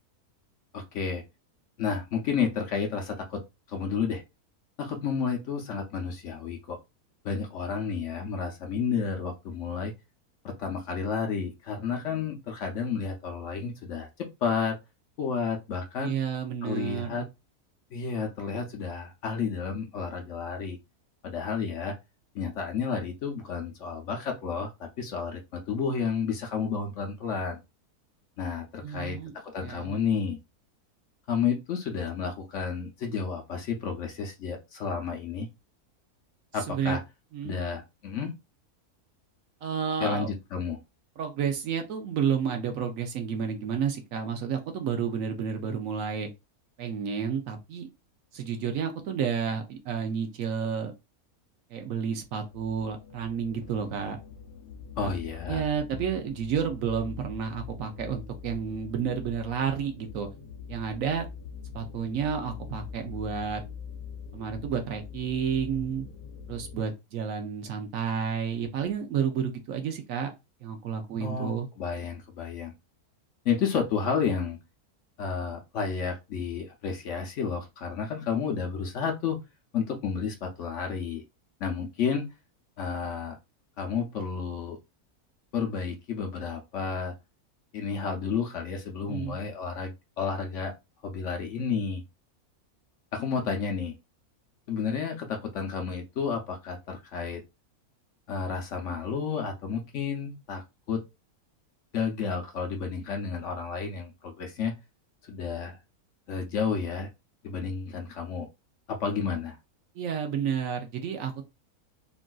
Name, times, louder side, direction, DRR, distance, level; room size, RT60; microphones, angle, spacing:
voice 1, 0.7-1.2 1.8-3.4 3.7-4.2 4.8-6.8 7.2-9.9 10.4-14.8 15.2-16.2 16.6-17.2 17.9-20.8 21.2-22.0 22.3-27.6 28.4-30.4 31.3-35.5 36.5-37.0 37.4-38.3 40.0-40.8 55.0-55.7 71.2-72.7 73.4-74.6 75.2-79.4 79.7-81.2 81.6-82.2 82.8-83.4 83.8-84.8 85.5-87.1 87.7-90.7 91.0-92.0 93.1-93.9 94.7-97.4 98.3-101.0 101.9-104.7 105.2-105.8 106.3-107.1 107.4-108.5 108.9-109.6, left 6 dB, 60° left, 3 dB, 0.9 m, -31 dB
voice 2, 16.0-17.3 28.8-29.3 29.6-29.9 36.7-37.0 37.3-37.6 39.6-40.3 41.2-46.3 46.8-47.9 48.3-50.9 51.7-54.2 55.0-55.1 55.5-60.3 60.7-61.3 61.7-63.6 64.3-66.1 66.5-70.3 70.6-71.7 89.1-89.4 109.9-111.4, right 7 dB, 70° right, 5 dB, 0.9 m, -31 dB
sound 1, 52.4-66.9, left 6 dB, 85° left, 1.1 m, -43 dB
3.8 x 2.5 x 2.3 m, 0.24 s
omnidirectional pair, 1.6 m